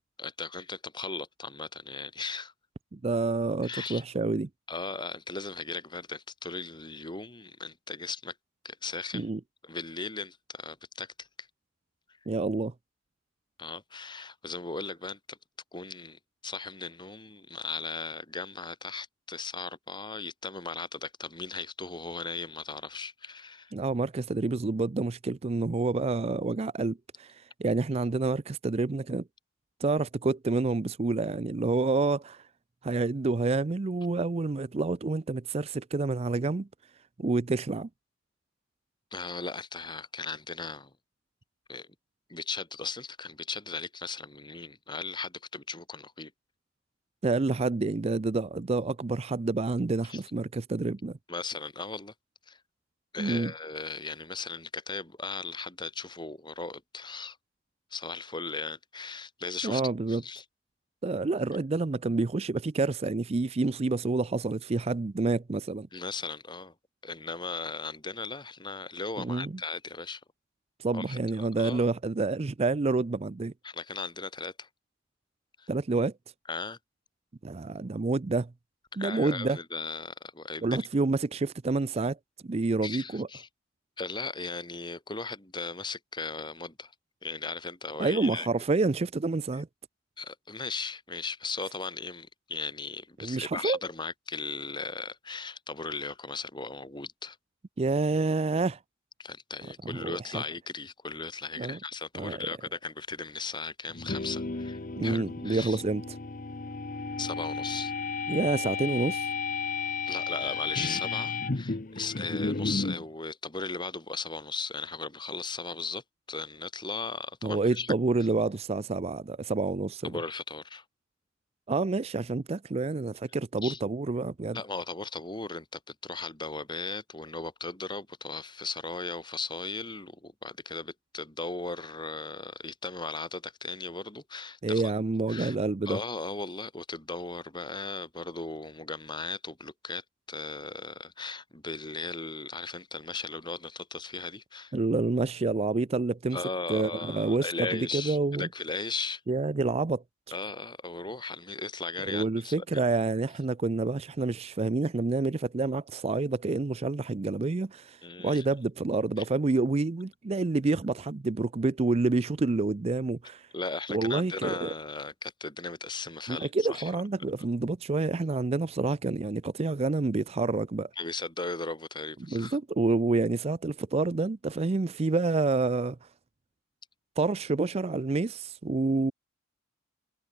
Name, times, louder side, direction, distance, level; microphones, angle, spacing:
voice 1, 0.2-2.5 3.6-4.0 4.7-8.3 8.6-9.3 9.6-11.3 13.6-15.4 15.7-23.7 39.1-40.9 41.7-41.9 42.3-46.3 50.1-50.2 51.3-52.1 52.5-52.6 53.1-57.4 57.9-59.8 60.1-60.4 65.9-66.7 67.0-70.2 70.9-71.9 73.6-74.7 75.6-75.7 76.5-76.8 78.9-80.9 82.8-83.5 84.0-86.9 87.2-88.5 90.2-97.4 99.2-105.8 107.2-107.9 110.0-117.9 120.0-120.8 123.6-123.8 124.5-134.8 135.3-135.6 135.8-144.7 146.3-149.2 150.3-152.5 158.0-158.4 159.2-159.3 163.5-166.9 171.0-172.6, left 4 dB, 25° left, 3.4 m, -37 dB
voice 2, 2.9-4.5 9.1-9.4 12.3-12.7 23.7-29.2 29.8-32.4 32.8-36.7 37.2-37.9 47.2-51.2 53.2-53.5 59.6-60.2 61.0-65.9 69.2-69.5 70.8-73.5 75.7-76.1 77.4-78.5 79.0-79.6 80.6-82.2 82.4-83.3 88.0-89.7 93.2-93.8 97.8-98.8 99.9-100.4 101.6-101.8 102.1-102.5 105.0-106.2 108.3-109.3 117.4-120.1 121.7-124.6 134.6-136.0 144.7-146.4 146.7-148.5 149.3-150.0 152.0-163.5 163.9-164.7 166.3-170.9 172.3-176.0 177.2-179.1, right 3 dB, 35° right, 0.5 m, -28 dB
sound 1, 103.9-113.0, left 4 dB, 45° left, 0.9 m, -33 dB
head